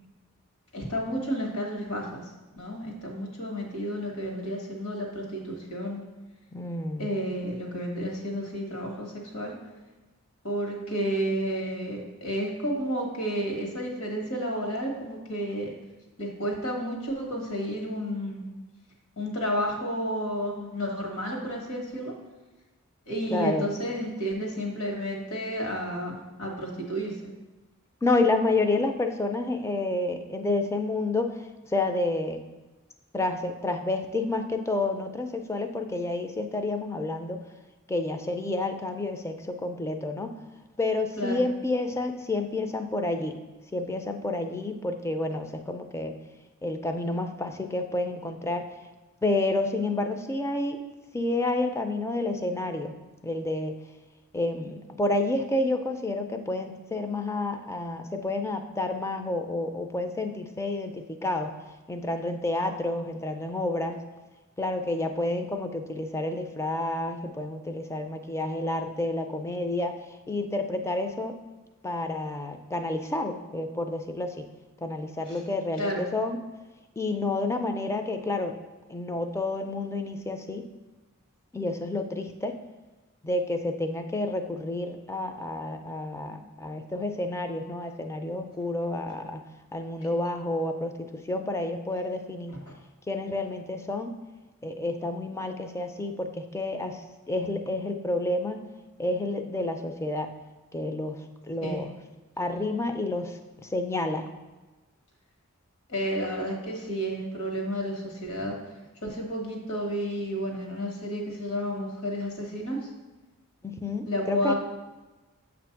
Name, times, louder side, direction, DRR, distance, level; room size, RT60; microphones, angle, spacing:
voice 1, 0.7-2.2 2.6-6.0 7.0-9.5 10.4-15.7 16.2-18.5 19.2-22.1 23.1-27.1 41.2-41.4 75.3-75.4 75.8-76.0 92.5-92.6 101.6-101.8 105.9-108.6 109.0-112.8 114.0-114.5, equal, 65° left, 0 dB, 1.3 m, -31 dB
voice 2, 6.5-7.1 23.3-23.7 28.0-31.4 31.7-32.4 33.1-37.4 37.9-40.3 40.8-43.3 43.7-46.2 46.6-48.7 49.2-50.8 51.1-52.9 53.2-53.8 54.3-61.5 61.9-64.0 64.6-70.0 70.3-71.4 71.8-74.5 74.8-76.4 77.0-78.6 78.9-80.6 81.5-82.6 83.2-89.4 89.7-92.6 93.1-94.1 94.6-97.0 97.3-98.6 99.0-100.3 100.7-101.9 102.4-104.3 113.6-114.5, left 2 dB, 10° left, 6 dB, 0.3 m, -29 dB
7.4 x 2.6 x 5.7 m, 1.2 s
head